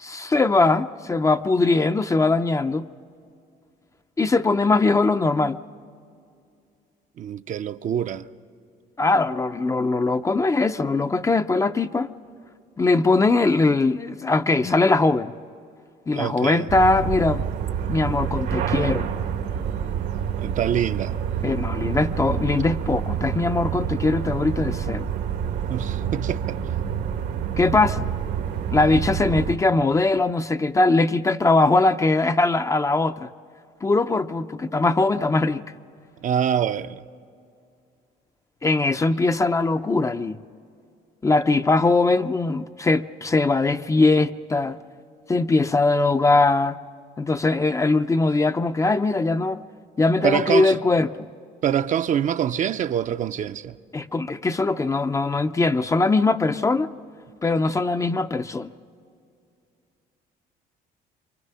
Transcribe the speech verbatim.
se va, se va pudriendo, se va dañando y se pone más viejo de lo normal. Mm, qué locura. Ah, lo, lo- lo loco no es eso, lo loco es que después la tipa le ponen el, el- ok, sale la joven. Y la Ok, joven está, mira, mi amor, con te quiero. está linda. Eh, no, linda es, to- linda es poco. Esta es mi amor con te quiero y te adoro y te deseo. ¿Qué pasa? La bicha se mete y que a modelo, no sé qué tal, le quita el trabajo a la que a la, a la otra. Puro por, por- porque está más joven, está más rica. Ah, bueno. En eso empieza la locura, Lee. La tipa joven mm, se, se va de fiesta, se empieza a drogar. Entonces, eh, el último día como que, ay, mira, ya no, ya me Pero tengo es que ir con del su, cuerpo. pero es con su misma conciencia o con otra conciencia. Es, como- es que eso es lo que no, no, no entiendo. Son la misma persona, pero no son la misma persona.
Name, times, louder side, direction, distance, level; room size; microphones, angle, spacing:
voice 1, 0.0-2.9 4.2-5.6 9.0-12.1 12.8-15.3 16.1-17.4 17.9-19.1 21.4-25.1 27.6-28.1 28.7-33.3 33.8-35.7 38.6-40.4 41.2-44.8 45.3-46.8 47.2-49.6 50.0-51.3 53.9-56.9 57.4-58.7, left 3 dB, 20° left, 0.4 m, -21 dB
voice 2, 7.2-8.3 16.1-16.7 20.4-21.2 25.7-26.6 36.2-37.0 50.2-50.7 51.6-53.8, right 9 dB, 50° right, 0.6 m, -25 dB
sound 1, 16.7-29.5, right 8 dB, 85° right, 1.7 m, -27 dB
27.5 x 23.5 x 5.6 m
cardioid pair, 110°, 17 cm